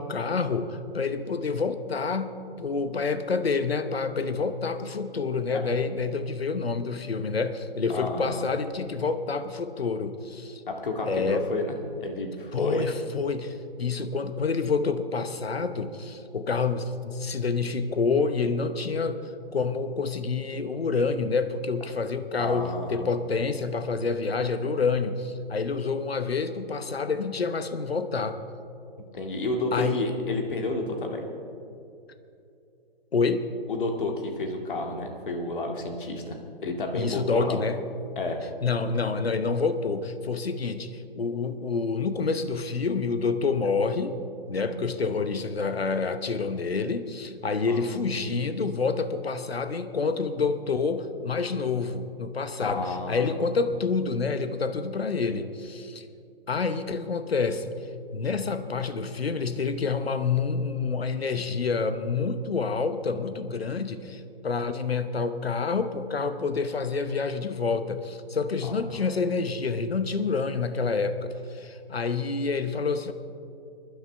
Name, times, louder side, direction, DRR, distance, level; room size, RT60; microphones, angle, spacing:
voice 1, 0.0-10.6 11.0-11.4 12.5-28.4 29.7-30.0 33.1-33.5 36.9-37.8 38.6-44.1 44.5-56.0 56.5-57.7 58.1-73.1, left 4 dB, 75° left, 10 dB, 1.0 m, -28 dB
voice 2, 7.9-8.5 10.7-12.9 22.4-23.1 29.1-31.2 33.7-37.6 38.2-38.4 44.6-44.8 47.7-48.1 52.6-53.5 68.7-69.1, left 2 dB, 55° left, 3 dB, 2.2 m, -31 dB
22.0 x 11.5 x 3.4 m, 2.6 s
figure-of-eight pair, 135°, 31 cm